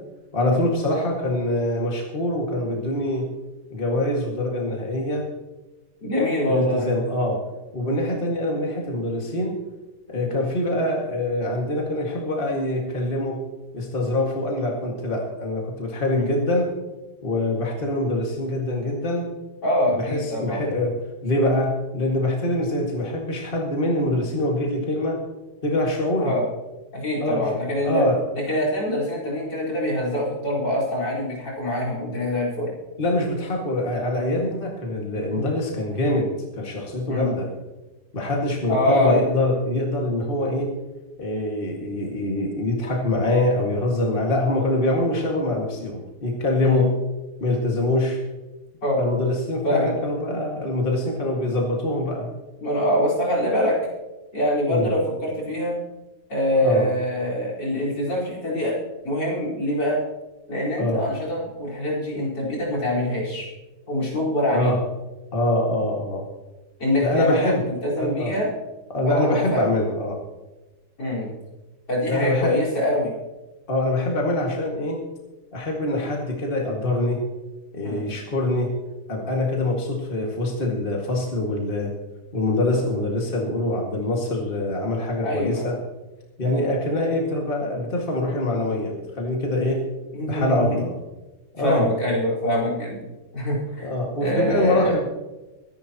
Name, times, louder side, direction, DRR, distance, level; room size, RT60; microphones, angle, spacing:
voice 1, 0.3-3.3 3.7-5.3 6.5-7.4 7.7-9.6 10.1-13.4 13.7-16.7 17.2-19.3 20.0-21.0 21.2-25.2 25.6-26.3 27.2-27.5 27.8-28.2 33.0-36.3 36.6-37.5 38.1-40.8 41.2-46.9 47.4-48.2 49.0-52.3 54.7-54.9 56.6-56.9 60.8-61.0 64.5-64.8 65.3-66.2 67.0-67.6 68.0-68.4 68.9-70.2 72.1-72.6 73.7-75.0 75.5-77.2 77.7-78.7 79.1-81.9 82.3-85.8 86.4-89.9 90.3-90.9 91.5-91.9 93.8-95.1, left 1 dB, 30° left, 0 dB, 2.2 m, -24 dB
voice 2, 6.0-6.9 7.9-8.0 10.2-10.3 16.1-16.3 19.6-20.7 26.2-26.4 26.9-28.1 28.5-32.7 35.3-35.5 37.1-37.3 38.7-39.2 46.6-46.8 48.8-49.0 49.6-50.0 52.6-53.8 54.3-55.8 56.3-58.7 59.0-60.0 60.5-63.5 63.9-64.7 66.8-68.5 69.0-69.6 71.0-71.3 71.9-73.1 77.8-78.1 85.2-85.7 86.4-86.7 90.1-90.8 91.6-93.9 94.2-95.0, left 1 dB, 75° left, -3 dB, 5.1 m, -24 dB
23.5 x 10.5 x 3.0 m, 1.1 s
omnidirectional pair, 1.9 m